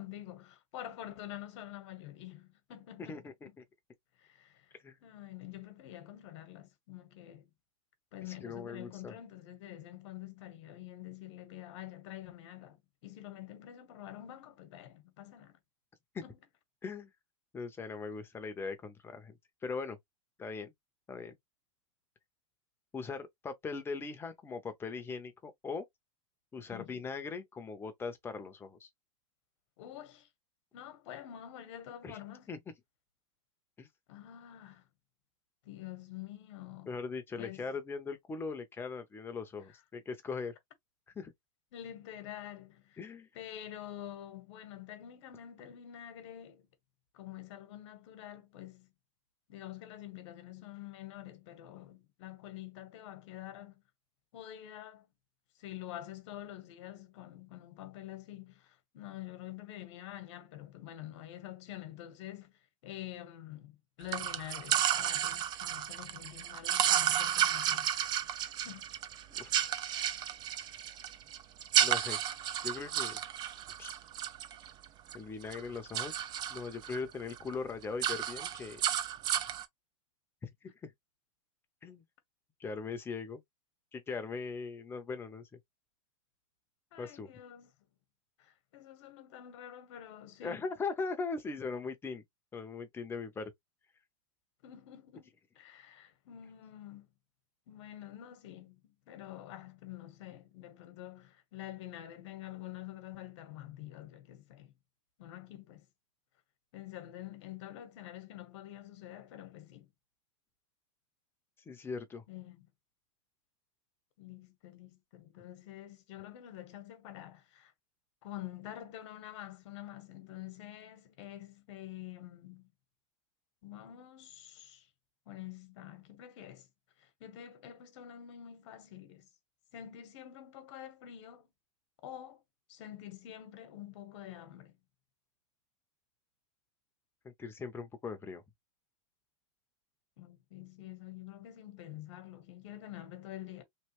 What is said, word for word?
contigo. Por fortuna no son la mayoría. Ay, no, yo preferiría controlarlas, como que pues me Sí, no gusta me tener el control, gusta. entonces de vez en cuando estaría bien decirle, vea, vaya, tráigame, haga. Y si lo meten preso por robar un banco, pues bueno, no pasa nada. No sé, no me gusta la idea de controlar gente. Pero bueno, está bien, está bien. Usar papel de lija como papel higiénico o usar Uy, vinagre como gotas para los ojos. uy, no, pues me voy a morir de todas formas. Ah, Dios mío. Mejor dicho, le queda Pues ardiendo el culo o le quedan ardiendo los ojos. Tiene que escoger. literal. Pero bueno, técnicamente el vinagre, como es algo natural, pues digamos que las implicaciones son menores, pero la colita te va a quedar jodida si lo haces todos los días con, con un papel así. No, yo creo que preferiría bañar, pero pues bueno, no hay esa opción. Entonces, em, lo del vinagre, no, pues no se lo soy bien mala con esa alternativa. No sé. Yo creo que el vinagre en los ojos. No, yo prefiero tener el culo rayado y ver bien que quedarme ciego. Que quedarme. No, bueno, no sé. Vas Ay, tú. Dios, eso suena tan raro, pero sí. Sí, sonó muy teen. Sonó muy teen de mi parte. Mm, bueno, no, sí, pero, ah, pero no sé, de pronto la del vinagre tenga algunas otras alternativas, yo qué sé. Bueno, aquí pues, pensando en, en todos los escenarios que no podían suceder, pero pues sí. Sí, cierto. Eh, listo, listo. Entonces, yo creo que nos da chance para contarte una, una más, una más. Entonces, este, mm, vamos con esta. ¿Qué prefieres? Yo te he puesto unas muy, muy fáciles. Sentir siempre un poco de frío o sentir siempre un poco de hambre. Sentir siempre un poco de frío. Ok, sí, eso yo creo que sin pensarlo. ¿Quién quiere tener hambre todo el día?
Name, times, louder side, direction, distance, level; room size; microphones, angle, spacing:
voice 1, 0.0-3.2 4.2-4.7 5.0-7.5 8.1-12.8 13.0-15.6 16.2-16.3 26.7-27.0 29.8-30.3 30.7-32.5 34.1-34.8 35.6-36.9 37.4-37.6 41.7-43.0 43.3-46.7 47.1-48.9 49.5-53.8 54.3-55.1 55.6-62.5 62.8-67.9 68.6-68.9 86.9-87.7 88.4-90.7 94.6-95.3 95.6-97.1 97.7-104.7 105.2-105.9 106.7-109.9 112.3-112.7 114.2-117.7 118.2-122.7 123.6-124.9 125.3-126.7 127.0-129.3 129.7-131.5 132.0-132.4 132.7-134.8 140.2-143.6, left 12 dB, 60° left, 1.2 m, -47 dB
voice 2, 3.0-3.6 4.8-5.0 8.4-9.1 16.1-16.2 16.8-17.1 17.5-19.4 19.6-20.0 20.4-20.7 21.1-21.3 22.9-25.8 26.5-28.9 32.0-32.2 32.5-32.6 33.8-33.9 36.9-40.5 41.1-41.3 43.0-43.3 69.3-69.5 71.8-72.2 72.6-73.2 73.8-73.9 75.1-76.2 76.5-78.8 80.4-80.5 80.8-80.9 81.8-82.0 82.6-83.4 83.9-85.5 87.0-87.3 90.4-92.2 92.5-93.5 111.7-112.2 137.2-138.4, left 4 dB, 15° left, 0.8 m, -40 dB
sound 1, 64.1-75.2 75.4-77.0 77.3-77.5 77.8-79.6, right 10 dB, 25° right, 0.4 m, -32 dB
3.3 x 2.6 x 3.0 m
supercardioid pair, 140°, 17 cm